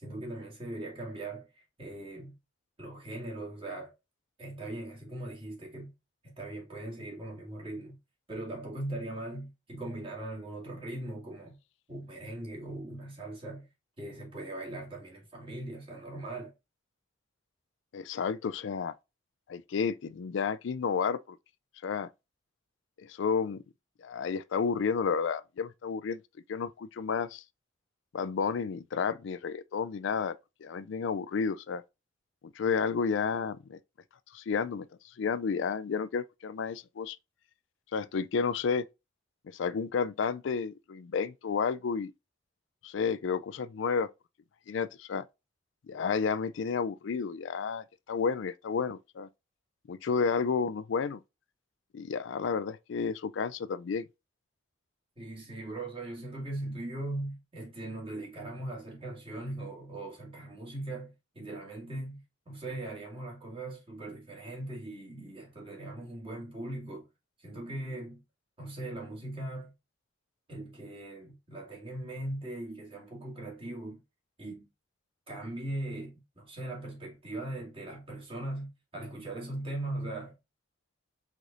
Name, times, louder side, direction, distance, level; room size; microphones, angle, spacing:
voice 1, 0.0-2.4 2.8-3.9 4.4-5.9 6.2-8.0 8.3-11.6 11.9-13.7 14.0-16.5 55.2-67.1 67.4-68.2 68.6-69.7 70.5-74.0 74.4-74.6 75.3-80.4, right 1 dB, 25° right, 2.1 m, -40 dB
voice 2, 17.9-18.9 19.5-21.4 21.8-22.1 23.0-23.6 24.0-26.2 26.5-27.4 28.1-30.4 30.6-31.8 32.4-33.8 34.3-34.9 35.2-37.2 37.9-38.8 39.5-42.1 42.8-44.1 44.7-45.2 45.9-49.3 49.9-51.2 51.9-54.1, left 5 dB, 65° left, 0.4 m, -31 dB
4.8 x 4.1 x 2.5 m
head